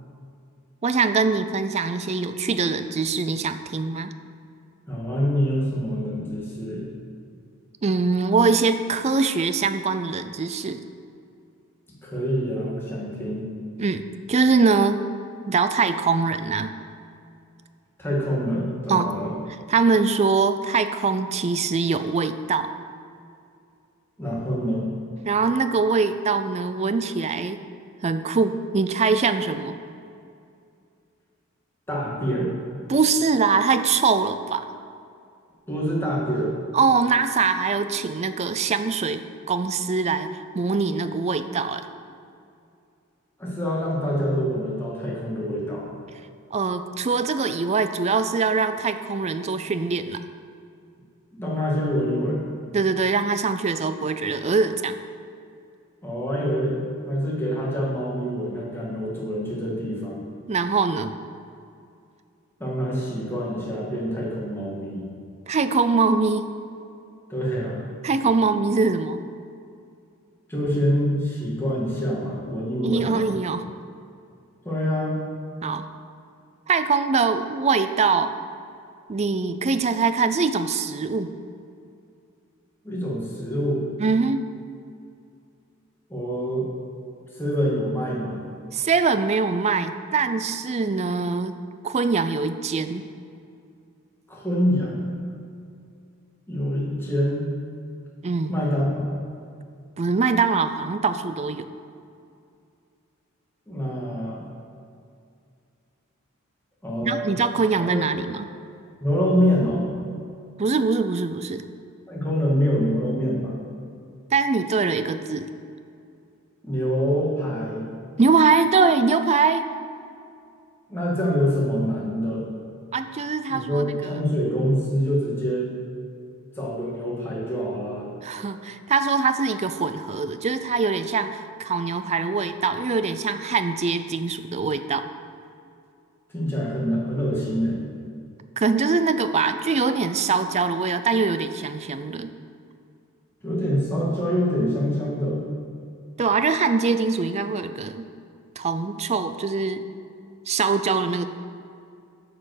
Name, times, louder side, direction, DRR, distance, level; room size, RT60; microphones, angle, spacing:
voice 1, 0.8-4.1 7.8-10.8 13.8-14.0 14.3-15.0 15.5-16.7 18.9-19.1 19.7-22.7 25.2-27.6 28.0-29.8 32.9-34.7 36.7-41.9 46.5-50.2 52.7-55.0 60.5-61.1 65.5-66.6 68.0-69.2 72.8-73.7 75.6-75.9 76.7-78.3 79.1-81.3 84.0-84.5 88.7-91.6 91.8-93.1 98.2-98.5 100.0-101.7 107.0-108.5 110.6-111.6 114.3-115.5 118.2-119.6 122.9-123.9 128.2-135.0 138.6-142.3 146.2-148.1 148.6-149.8 150.5-151.3, right 4 dB, 30° right, 10 dB, 0.4 m, -23 dB
voice 2, 4.9-6.9 12.0-13.5 18.0-19.3 24.2-24.9 31.9-32.5 35.7-36.5 43.4-46.0 51.3-52.5 56.0-60.3 62.6-65.1 67.3-67.9 70.5-73.3 74.6-75.2 82.8-83.8 86.1-86.7 87.3-88.4 94.3-95.1 96.5-97.4 98.5-99.2 103.7-104.5 106.8-107.4 107.9-108.1 109.0-109.8 112.1-113.6 116.6-117.9 120.9-122.4 123.5-125.7 126.6-128.1 136.3-137.8 143.4-145.4, equal, 10° left, -5 dB, 1.9 m, -25 dB
9.6 x 5.5 x 6.5 m, 2.4 s
head